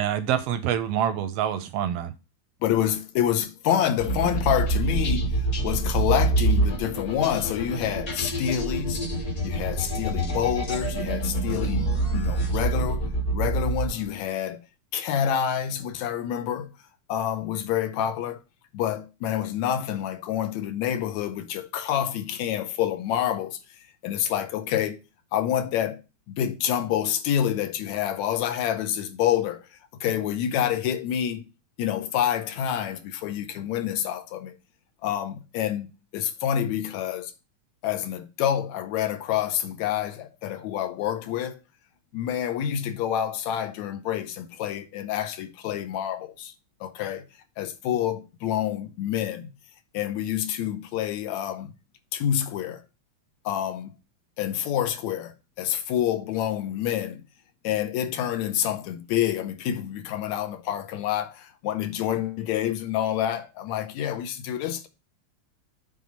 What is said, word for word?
Yeah, I definitely played with marbles. That was fun, man. But it was it was fun. The fun part to me was collecting the different ones. So you had steelies, you had steely boulders, you had steely, you know, regular regular ones. You had cat eyes, which I remember um, was very popular. But man, it was nothing like going through the neighborhood with your coffee can full of marbles. And it's like, okay, I want that big jumbo steely that you have. All I have is this boulder. Okay, well, you got to hit me, you know, five times before you can win this off of me. Um, and it's funny because as an adult, I ran across some guys that who I worked with. Man, we used to go outside during breaks and play and actually play marbles, okay, as full blown men. And we used to play um, two square um, and four square as full blown men. And it turned into something big. I mean, people would be coming out in the parking lot wanting to join the games and all that. I'm like, yeah, we used to do this.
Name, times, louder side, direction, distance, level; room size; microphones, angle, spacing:
voice 1, 0.0-2.1, right 10 dB, 80° right, 1.4 m, -26 dB
voice 2, 2.6-9.0 9.4-13.1 13.3-14.6 14.9-16.7 17.1-18.4 18.7-23.6 24.0-25.0 25.3-26.0 26.3-29.6 30.0-31.5 31.8-34.6 35.0-37.3 37.8-41.6 42.1-46.5 46.8-47.3 47.6-49.5 49.9-51.7 52.1-52.8 53.5-53.9 54.4-57.2 57.6-64.9, left 10 dB, 75° left, 1.9 m, -27 dB
sound 1, 4.0-14.2, right 2 dB, 35° left, 1.6 m, -26 dB
7.6 x 3.8 x 5.4 m
omnidirectional pair, 3.4 m